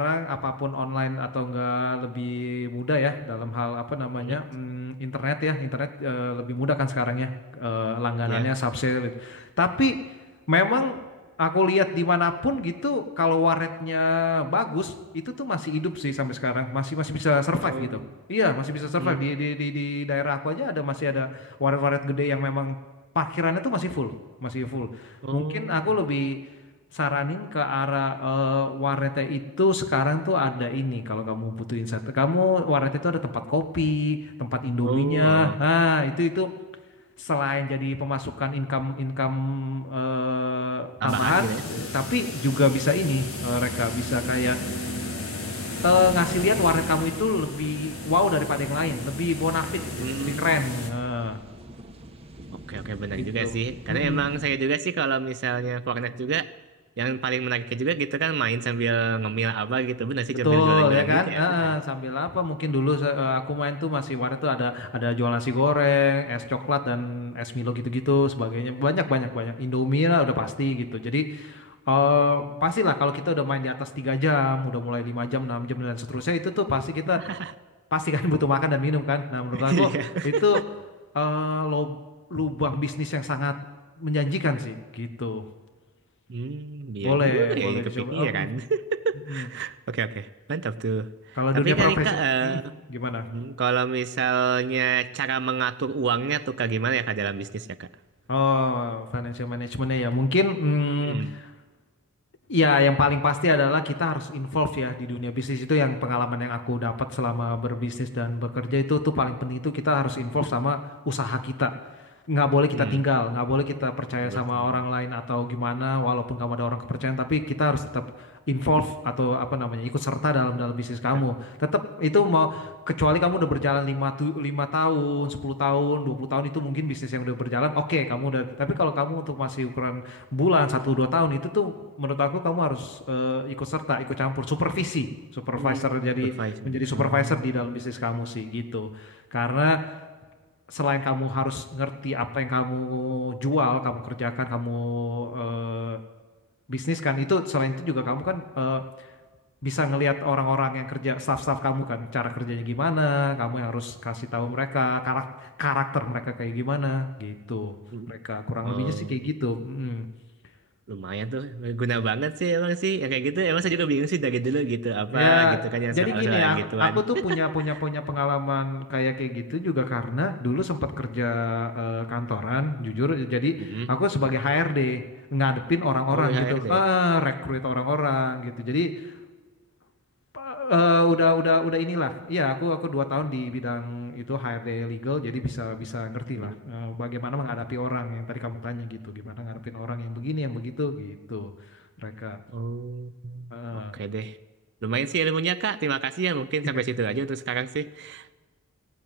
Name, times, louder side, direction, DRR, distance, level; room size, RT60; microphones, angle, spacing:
voice 1, 0.0-10.0 10.5-11.0 11.4-18.0 18.3-22.8 23.1-24.1 24.4-26.4 26.9-36.5 37.2-44.8 45.8-51.4 53.2-53.5 53.9-54.3 60.4-77.3 77.9-79.9 80.2-80.6 81.1-82.0 82.3-83.6 84.0-85.5 87.0-88.5 89.3-89.5 91.4-92.1 92.4-92.6 92.9-93.3 98.3-101.4 102.5-111.8 112.3-136.3 136.6-140.0 140.7-146.0 146.7-148.8 149.6-157.7 158.1-160.1 165.1-165.6 165.9-175.0 175.3-179.1 180.3-191.5 192.0-192.4 193.5-193.9 196.7-196.8, left 3 dB, 60° left, 10 dB, 1.1 m, -25 dB
voice 2, 17.6-18.1 19.0-19.3 25.2-25.9 34.8-35.5 41.0-41.8 50.0-50.9 52.7-56.5 57.0-61.7 72.0-72.1 77.2-77.5 79.5-80.6 86.3-92.7 93.3-97.9 101.0-101.3 112.7-113.0 114.2-114.8 135.6-137.5 157.9-158.1 158.6-159.2 160.9-167.0 167.3-167.8 173.6-173.9 176.1-176.8 186.4-186.6 192.5-193.5 193.9-194.4 194.8-198.3, right 5 dB, 55° right, 15 dB, 0.6 m, -28 dB
sound 1, 41.1-50.9, left 1 dB, 75° left, 1.7 m, -34 dB
sound 2, 45.8-54.6, right 1 dB, 30° right, 1.0 m, -42 dB
16.5 x 7.8 x 9.2 m, 1.3 s
head